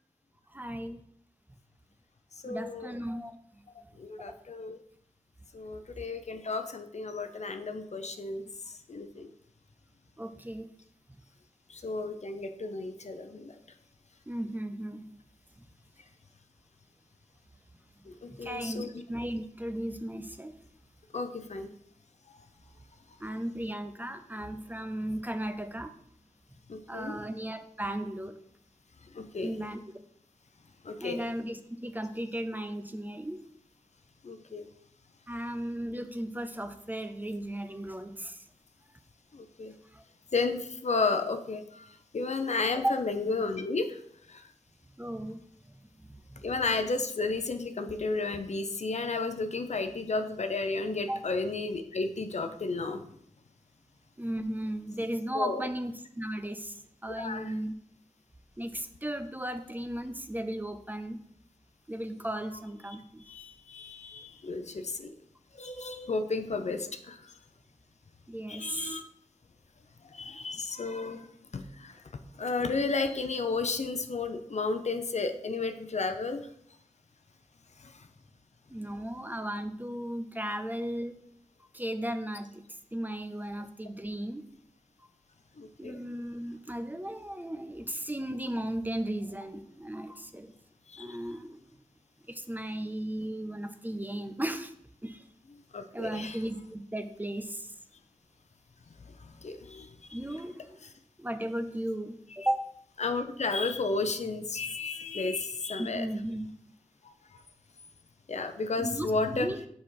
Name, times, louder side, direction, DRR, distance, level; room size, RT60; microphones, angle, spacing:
voice 1, 0.5-1.0 2.4-3.6 10.2-10.7 14.3-15.1 15.6-15.7 18.3-20.6 23.2-25.9 26.9-28.4 29.4-29.8 31.0-33.5 35.3-38.5 39.9-40.0 42.7-43.0 45.0-45.5 46.1-46.4 51.1-51.2 54.2-57.7 58.6-61.2 61.9-63.2 68.3-69.0 78.7-81.1 81.7-82.6 82.9-84.4 85.8-90.5 91.0-91.6 92.3-94.7 95.0-95.2 95.9-97.7 100.1-100.8 101.2-102.7 105.8-106.5 108.8-109.6, right 1 dB, 15° right, 9 dB, 0.5 m, -35 dB
voice 2, 2.4-2.9 4.0-4.8 5.5-9.3 11.7-13.5 18.1-18.9 21.1-21.7 22.3-22.4 26.7-27.2 29.1-29.7 30.8-31.2 34.2-34.7 39.3-39.7 40.3-44.0 44.3-44.5 46.4-53.0 55.3-55.7 57.1-57.5 62.9-63.0 63.2-65.1 65.5-67.4 68.5-69.0 70.1-71.3 71.5-72.0 72.4-76.5 77.8-78.1 85.6-86.1 90.9-91.2 95.7-96.4 99.0-100.2 100.8-100.9 103.0-106.1 107.0-107.1 108.3-109.5, left 3 dB, 65° left, 8 dB, 0.6 m, -33 dB
5.6 x 4.2 x 4.8 m, 0.67 s
wide cardioid pair, 60°, 12 cm